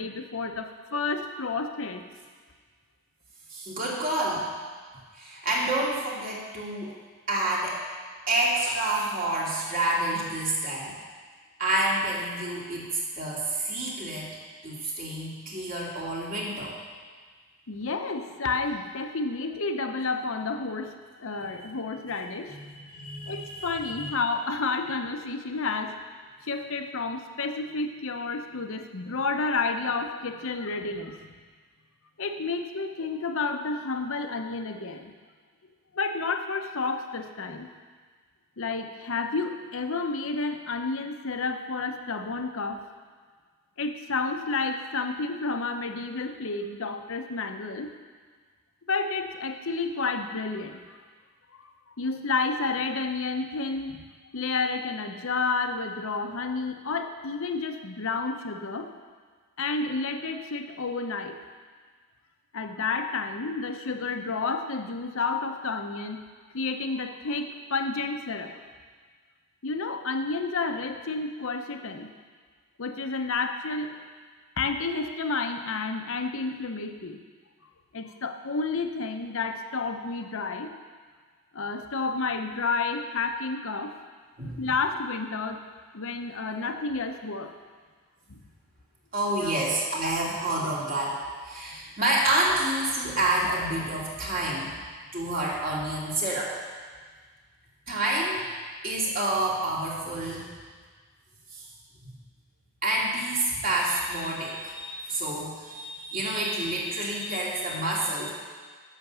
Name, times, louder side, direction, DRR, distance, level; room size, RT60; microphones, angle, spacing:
voice 1, 0.0-2.0 17.7-20.9 21.2-22.6 23.3-26.0 26.4-31.2 32.2-35.1 35.9-37.7 38.6-42.8 43.8-47.9 48.9-50.8 52.0-54.1 54.3-58.9 59.6-61.4 62.5-66.2 66.5-68.5 69.6-72.1 72.8-74.0 74.6-77.2 77.9-80.7 81.5-83.9 84.6-85.6 85.9-87.5 88.3-88.4, left 4 dB, 65° left, 6 dB, 0.9 m, -30 dB
voice 2, 3.5-4.5 5.1-7.0 7.3-7.8 8.3-11.0 11.6-14.3 14.6-16.8 21.3-21.7 22.5-24.1 84.4-84.7 89.1-91.2 91.4-94.7 95.1-96.5 97.9-98.4 98.8-100.5 101.5-101.7 102.0-102.1 102.8-108.3, right 1 dB, 40° right, -4 dB, 2.5 m, -28 dB
10.5 x 6.6 x 6.9 m, 1.6 s
head